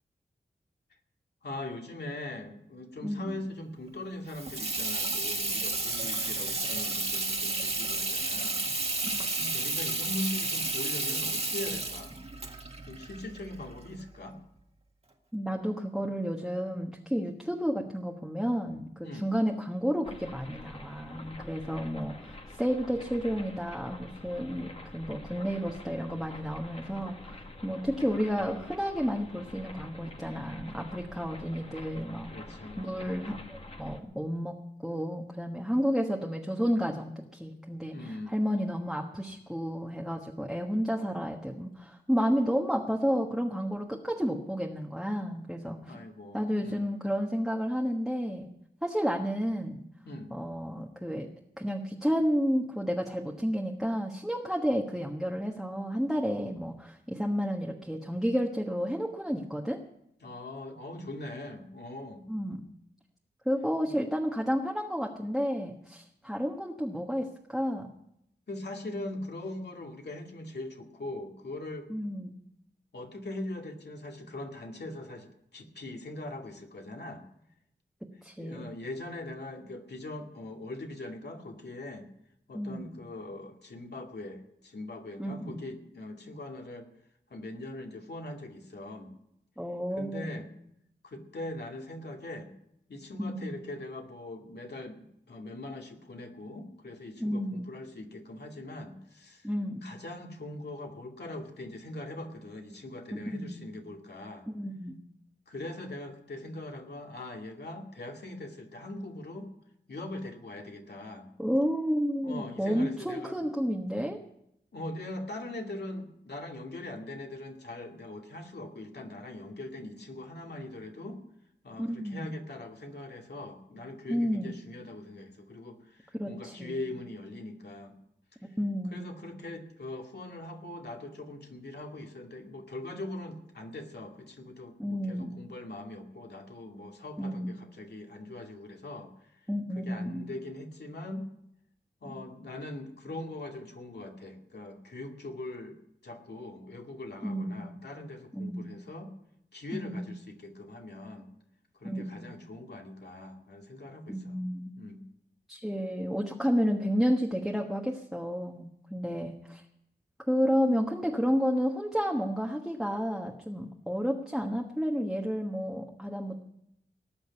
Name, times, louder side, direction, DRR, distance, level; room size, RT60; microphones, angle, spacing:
voice 1, 1.4-8.6 9.1-12.2 12.8-14.4 19.0-19.3 32.3-33.1 37.9-38.4 45.9-46.9 50.0-50.3 60.2-62.3 63.8-63.9 68.5-71.9 72.9-77.2 78.4-82.1 82.5-86.9 87.3-89.1 89.9-90.5 91.0-92.5 92.9-99.5 99.8-104.5 105.5-109.5 109.9-111.3 112.2-113.4 114.7-121.2 121.6-128.0 128.4-128.6 128.9-139.5 139.7-141.3 142.0-145.8 146.0-149.1 149.5-151.3 151.7-154.4 154.8-155.0, left 2 dB, 70° left, 2 dB, 2.4 m, -41 dB
voice 2, 3.0-3.5 9.1-9.6 15.3-32.3 32.8-34.5 34.8-46.0 46.3-48.5 48.8-49.8 50.3-51.3 51.6-59.8 62.3-62.6 63.4-67.9 71.9-72.3 78.2-78.7 82.5-82.9 85.2-85.6 89.6-90.4 93.2-93.6 97.2-97.7 99.4-99.8 103.3-103.7 104.5-105.0 111.4-114.2 121.8-122.4 124.1-124.5 126.1-126.9 128.6-129.1 134.8-135.3 137.2-137.6 139.5-140.3 142.0-142.2 147.2-147.7 148.3-148.7 149.7-150.1 151.8-152.3 154.1-154.7 155.5-159.6 160.3-166.4, equal, ahead, 0 dB, 1.4 m, -31 dB
Water tap faucet / Sink (filling or washing), 4.3-13.9, right 2 dB, 35° right, 1.8 m, -32 dB
sound 1, 20.0-34.0, left 2 dB, 35° left, 1.6 m, -46 dB
18.5 x 6.5 x 9.9 m, 0.78 s
wide cardioid pair, 90°, 18 cm